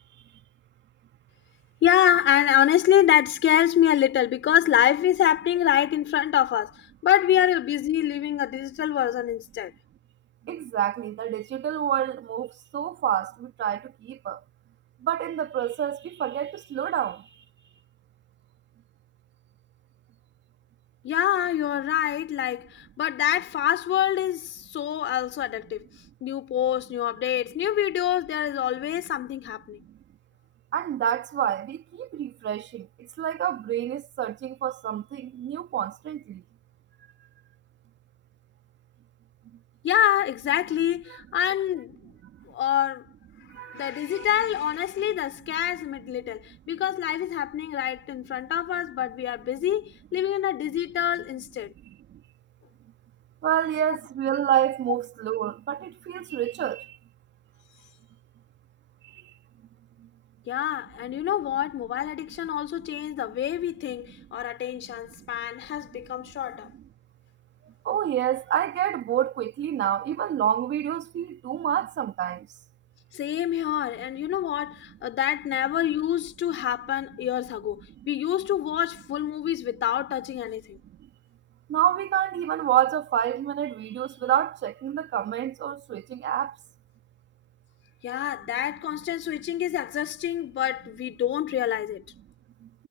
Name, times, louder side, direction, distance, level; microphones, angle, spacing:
voice 1, 1.8-6.8 7.0-9.7 21.0-25.8 26.2-29.8 39.8-42.0 42.5-43.1 43.7-51.7 60.5-66.7 73.1-80.8 88.0-92.0, left 11 dB, 35° left, 5.0 m, -25 dB
voice 2, 10.5-14.4 15.0-17.2 30.7-32.9 33.2-36.4 43.6-44.3 53.4-56.9 67.9-72.4 81.7-86.5, right 10 dB, 35° right, 2.4 m, -28 dB
hypercardioid pair, 100°, 33 cm